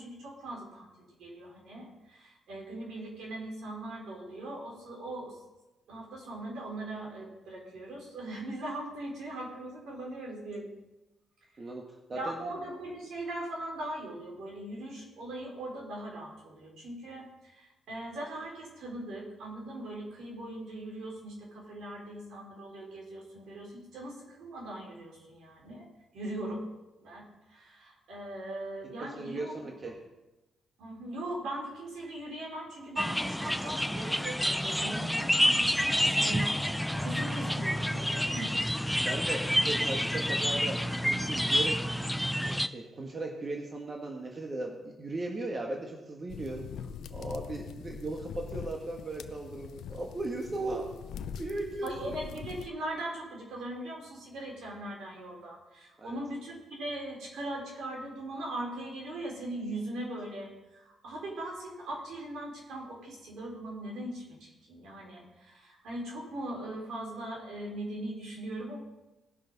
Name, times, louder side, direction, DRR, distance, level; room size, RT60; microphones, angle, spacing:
voice 1, 0.0-5.3 5.9-10.7 12.1-25.9 26.1-26.6 27.0-29.5 30.8-38.6 51.8-68.8, right 1 dB, 70° right, -2 dB, 4.3 m, -40 dB
voice 2, 11.6-12.5 29.0-30.0 36.9-37.6 39.0-40.8 41.0-41.8 42.4-50.9 51.4-52.2 56.0-56.2, right 2 dB, 35° right, 0 dB, 1.5 m, -37 dB
sound 1, 33.0-42.7, equal, ahead, 0.4 m, -29 dB
Fire Crackle with Roaring Chimney, 46.3-52.7, left 7 dB, 75° left, 0.5 m, -43 dB
18.5 x 6.2 x 4.1 m, 1.0 s
cardioid pair, 90°, 0 cm